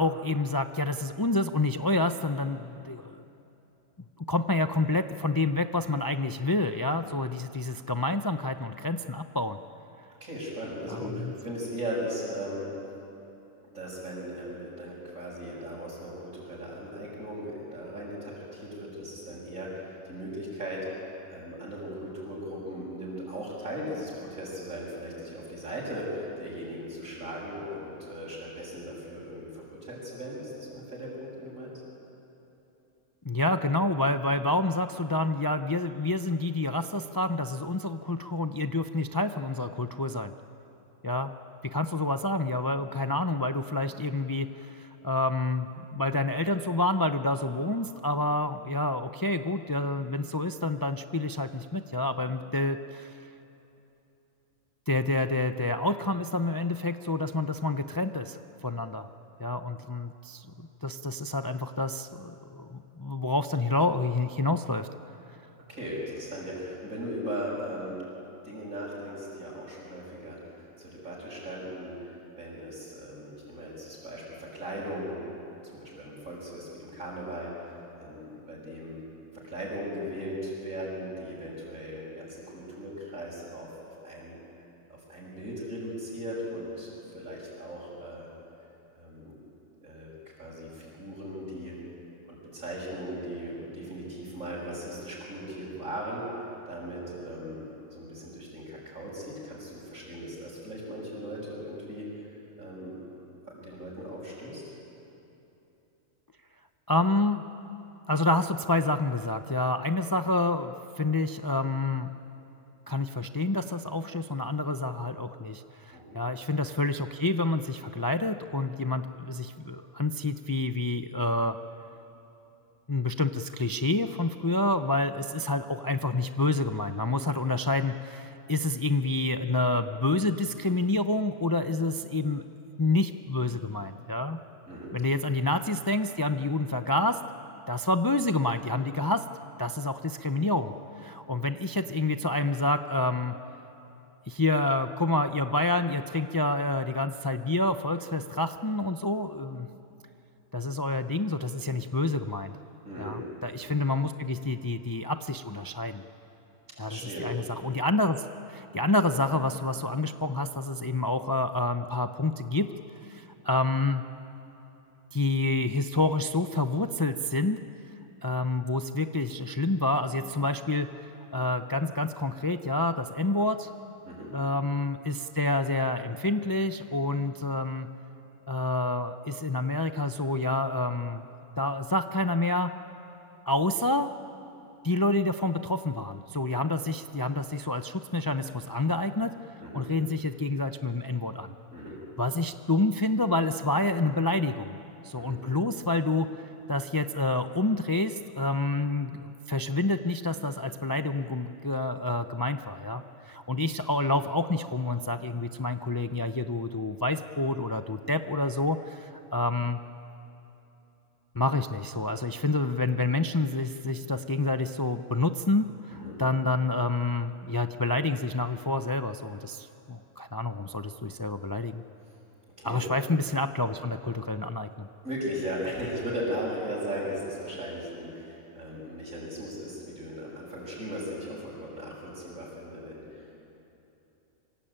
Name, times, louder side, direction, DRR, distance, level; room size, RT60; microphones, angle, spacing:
voice 1, 0.0-3.2 4.3-9.6 10.9-11.3 33.2-40.3 41.0-41.3 41.6-53.1 54.9-59.1 59.4-64.9 106.9-107.4 108.1-112.1 112.9-121.6 122.9-132.4 132.8-134.4 134.9-137.2 137.7-139.2 139.6-143.4 144.3-149.7 150.5-152.5 153.0-156.0 156.8-162.7 163.1-164.0 165.1-167.6 168.2-173.7 174.3-177.9 178.5-181.3 181.6-182.7 183.5-184.1 184.8-191.5 192.2-194.8 195.0-209.8 211.3-221.8 222.6-224.9, left 2 dB, 30° left, 8 dB, 0.4 m, -28 dB
voice 2, 10.2-12.7 13.7-20.9 21.3-31.7 65.7-68.0 68.4-75.2 75.7-77.6 78.0-79.0 79.3-84.4 84.9-88.3 89.0-89.4 89.8-90.1 90.4-91.8 92.2-103.0 103.4-104.7 115.9-116.2 134.7-135.0 152.8-153.2 156.8-157.3 174.0-174.3 189.6-189.9 191.7-192.0 195.1-195.4 215.9-216.2 222.6-222.8 225.0-233.3, equal, 70° right, -8 dB, 6.6 m, -38 dB
27.0 x 25.0 x 8.9 m, 2.9 s
omnidirectional pair, 1.4 m